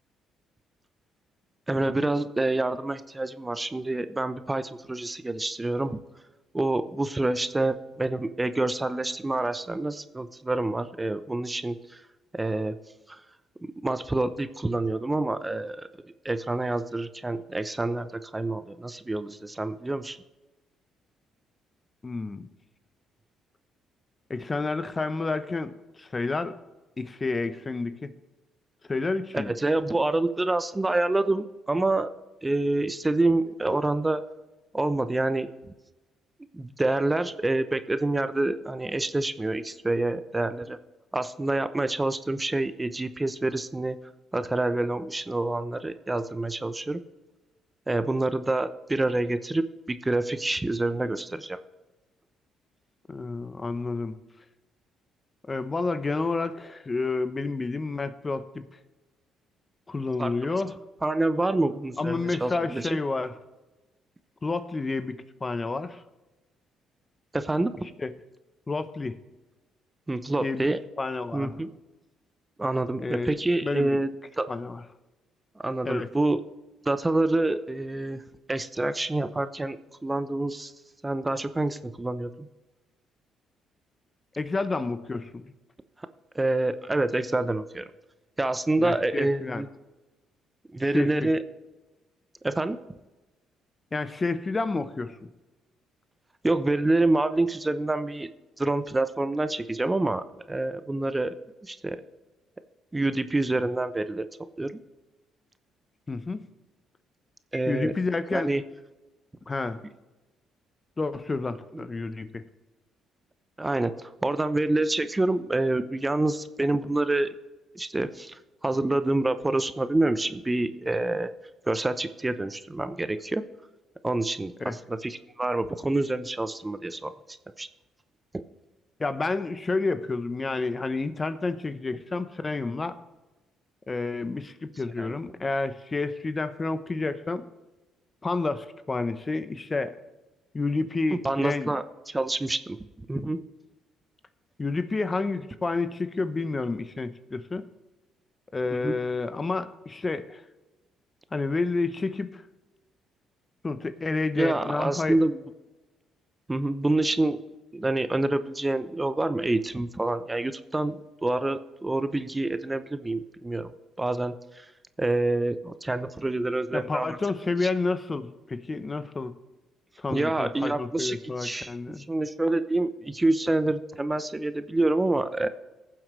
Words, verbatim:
Emre, biraz e, yardıma ihtiyacım var. Şimdi ben bir Python projesi geliştiriyorum. Bu, bu süreçte benim e, görselleştirme araçlarında sıkıntılarım var. E, bunun için e, Matplotlib kullanıyordum ama e, ekrana yazdırırken eksenlerde kayma oluyor. Nasıl bir yol izlesem biliyor musun? Hmm. Eksenlerde kayma derken sayılar x, y eksenindeki sayılar için mi? Evet, e, bu aralıkları aslında ayarladım ama e, istediğim oranda olmadı. Yani değerler e, beklediğim yerde hani eşleşmiyor X ve Y değerleri. Aslında yapmaya çalıştığım şey e, G P S verisini lateral ve longitudinal olanları yazdırmaya çalışıyorum. E, bunları da bir araya getirip bir grafik üzerinde göstereceğim. Ee, anladım. Ee, valla genel olarak e, benim bildiğim Matplotlib Farklı kullanılıyor. kütüphane var mı bunun Ama üzerinde mesela çalışabilecek? şey var. Plotly diye bir kütüphane var. Efendim? İşte Plotly Hı, plot diye bir diye. kütüphane Hı var. hı, anladım. E, Ee, peki Böyle bir e, da- kütüphane var. anladım. Evet. Bu dataları e, extraction yaparken kullandığımız sen daha çok hangisini kullanıyordun? Excel'den mi okuyorsun? Ee, evet, Excel'den okuyorum. Ya aslında Yani e, şey e, filan. C S V. verileri efendim Yani C S V'den mi okuyorsun? yok, verileri Mavlink üzerinden bir drone platformundan çekeceğim ama e, bunları işte U D P üzerinden verileri topluyorum. Hı hı. E, U D P derken yani ha, dosyadan U D P. aynen oradan verileri çekiyorum. E, yalnız benim bunları işte hazırladığım rapora sunabilmem için bir e, görsel çıktıya dönüştürmem gerekiyor. Onun için Evet. aslında fikrin var mı? Bu konu üzerinde çalıştın mı diye sormak istemiştim. Ya ben şöyle yapıyordum, yani hani internetten çekeceksem Selenium'la e, bir script Selam. yazıyorum. Eğer C S V'den falan okuyacaksam Pandas kütüphanesi, işte U D P yani Pandas'la çalışmıştım. Hı hı. U D P hangi kütüphane çekiyor bilmiyorum işin açıkçası. Hı hı. E, ama işte hani verileri çekip sonuçta array'de Ya NumPy aslında hı hı, bunun için hani önerebileceğin yol var mı? Eğitim falan. Yani YouTube'dan doğru doğru bilgi edinebilir miyim bilmiyorum. Bazen e, kendi projeleri ya üzerinde Python anlatır. seviyen nasıl? Peki nasıl Ya sanıyorsun Python yaklaşık seviyesi olarak iki, kendini? şimdi şöyle diyeyim, iki üç senedir temel seviyede biliyorum ama e,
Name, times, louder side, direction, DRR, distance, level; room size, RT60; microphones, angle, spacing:
voice 1, 1.7-6.0 6.5-12.0 12.3-12.8 13.1-13.2 13.6-15.9 16.2-20.2 29.3-32.1 32.4-34.2 34.7-35.5 36.5-40.8 41.1-44.0 44.3-47.0 47.9-51.6 60.2-60.5 61.0-63.0 67.3-67.7 70.1-70.8 71.3-71.7 72.6-74.1 74.4-74.5 75.6-76.4 76.9-78.2 78.5-79.8 80.0-80.7 81.0-82.5 86.3-87.9 88.4-89.7 90.7-91.4 92.4-92.8 96.4-98.3 98.6-101.3 101.6-102.0 102.9-104.3 104.6-104.7 107.5-107.9 108.3-108.6 111.7-111.8 113.6-117.3 117.7-121.3 121.7-123.4 124.0-127.1 127.6-127.7 128.3-128.4 135.0-135.2 141.2-142.8 143.1-143.4 148.7-148.9 154.4-155.4 156.5-157.4 157.7-163.7 164.0-164.6 165.0-167.2 170.1-175.5, right 2 dB, 20° right, 12 dB, 0.7 m, -27 dB
voice 2, 22.0-22.5 24.3-26.5 27.0-28.1 28.9-29.5 53.1-54.2 55.5-58.6 59.9-60.7 62.0-63.4 64.4-66.0 68.0-68.1 68.7-69.1 70.4-70.7 71.0-71.5 73.0-73.4 73.6-74.0 74.5-74.8 75.8-76.1 84.4-85.4 88.8-89.6 90.9-91.3 93.9-95.2 106.1-106.4 107.7-108.5 109.5-109.8 111.0-112.4 124.6-124.8 129.0-133.0 133.9-137.5 138.2-140.0 140.5-141.7 144.6-147.7 148.5-150.4 151.3-152.4 153.6-155.2 166.7-169.3 170.0-172.0, left 3 dB, 30° left, 12 dB, 0.9 m, -30 dB
18.0 x 7.5 x 3.2 m, 1.1 s
hypercardioid pair, 55°, 0 cm